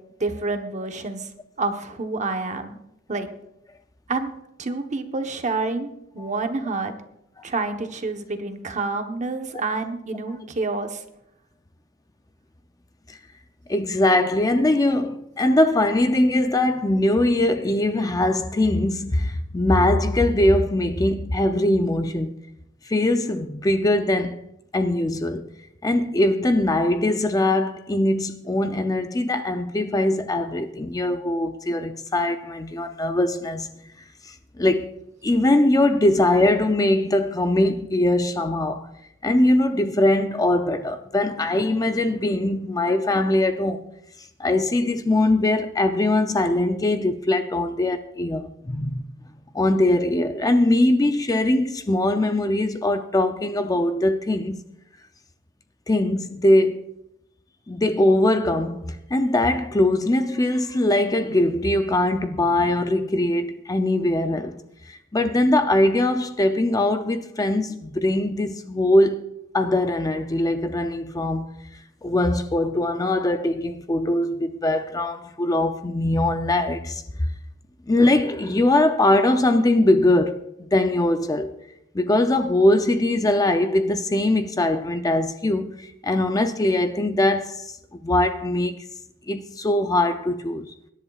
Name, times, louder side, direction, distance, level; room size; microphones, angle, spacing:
voice 1, 0.2-1.3 1.6-2.8 3.1-3.3 4.1-4.3 4.6-6.9 7.4-11.0, right 3 dB, 35° right, 1.0 m, -28 dB
voice 2, 13.7-22.3 22.8-24.4 24.7-25.5 25.8-33.7 34.2-34.9 35.2-38.9 39.2-43.8 44.4-49.0 49.5-54.6 55.9-56.9 57.7-64.6 64.9-69.3 69.5-71.5 72.0-77.0 77.9-81.5 81.9-88.8 89.3-90.7, left 1 dB, 20° left, 0.5 m, -21 dB
24.0 x 11.0 x 2.4 m
head